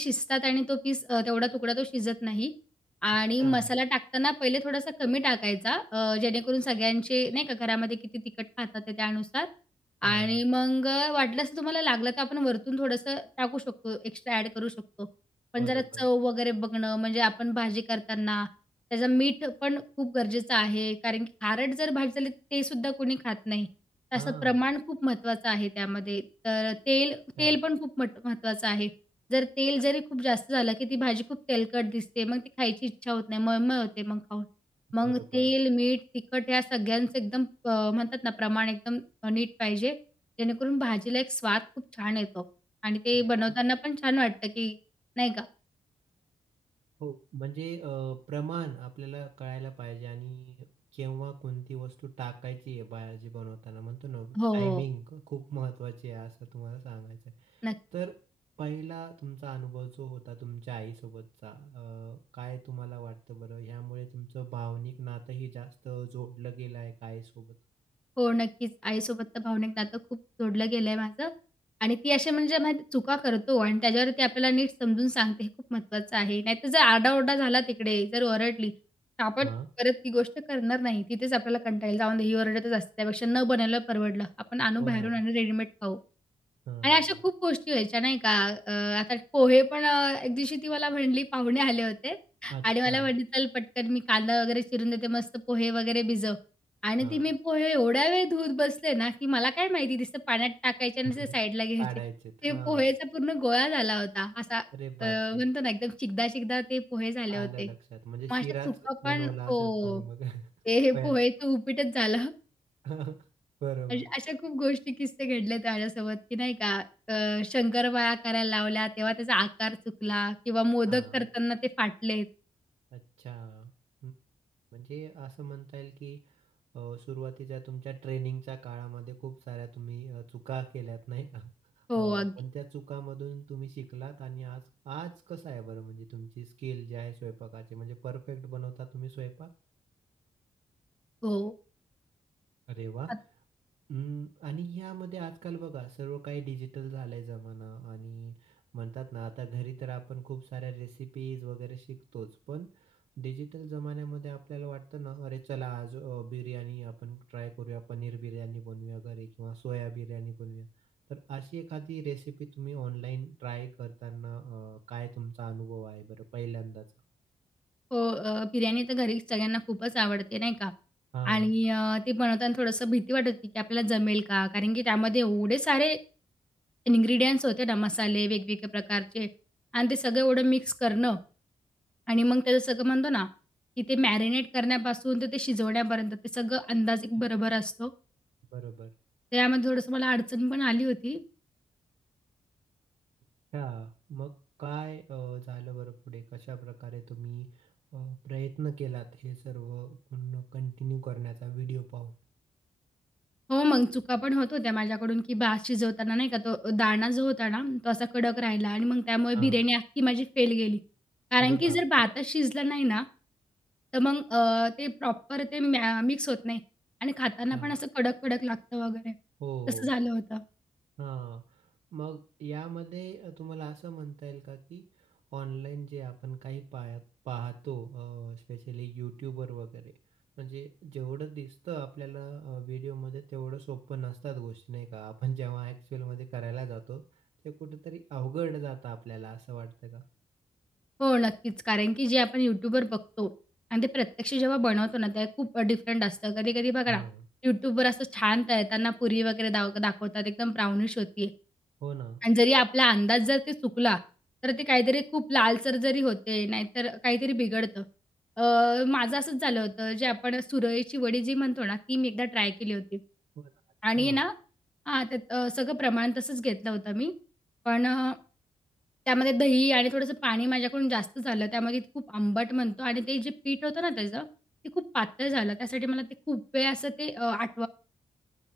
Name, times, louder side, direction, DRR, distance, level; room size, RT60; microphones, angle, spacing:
voice 1, 0.0-2.5 3.0-8.2 8.6-9.5 10.0-15.1 15.5-18.5 18.9-23.7 24.1-28.9 29.3-31.2 31.5-34.5 34.9-36.0 36.3-40.0 40.4-41.6 42.0-42.4 42.8-44.8 45.2-45.5 54.3-54.8 57.6-57.7 68.2-71.3 71.8-78.7 79.2-79.5 79.8-86.0 86.8-96.4 96.8-101.9 102.4-104.6 105.0-107.7 108.3-108.4 108.9-110.0 110.7-112.3 113.9-122.3 131.9-132.3 141.2-141.5 143.1-143.2 167.9-170.7 171.3-176.0 176.9-179.3 179.7-181.2 182.1-183.3 183.8-187.9 189.3-191.2 203.5-210.8 211.3-213.1 213.9-216.6 217.0-219.1 219.8-220.4 241.0-243.3 243.7-247.0 247.4-251.3 252.2-254.0 254.4-257.8 258.4-263.0 263.8-264.3 264.9-267.1 267.6-268.2 269.1-271.8 272.1-274.3 274.8-277.7, equal, 10° left, 9 dB, 0.9 m, -27 dB
voice 2, 3.4-3.7 10.0-10.4 15.6-16.0 24.1-24.7 27.4-27.6 35.0-35.5 43.1-43.5 47.0-58.1 58.6-67.5 79.4-79.7 84.8-85.2 86.7-87.1 92.5-93.1 97.0-97.3 101.0-101.3 101.8-102.9 104.7-105.4 107.3-108.8 109.0-110.5 110.9-111.2 112.8-113.2 113.6-114.1 120.9-121.2 122.9-123.7 124.0-124.1 124.7-126.4 126.7-139.5 142.7-143.2 143.9-160.7 161.1-166.8 171.1-171.5 188.5-188.9 193.5-194.3 194.6-202.1 209.3-209.6 211.4-211.8 217.5-217.8 219.4-219.9 221.0-229.9 230.4-240.0 246.9-247.2 251.8-252.2 263.4-263.5 264.0-264.2, right 9 dB, 85° right, 5 dB, 0.8 m, -39 dB
9.8 x 3.9 x 6.0 m, 0.36 s
cardioid pair, 65°, 11 cm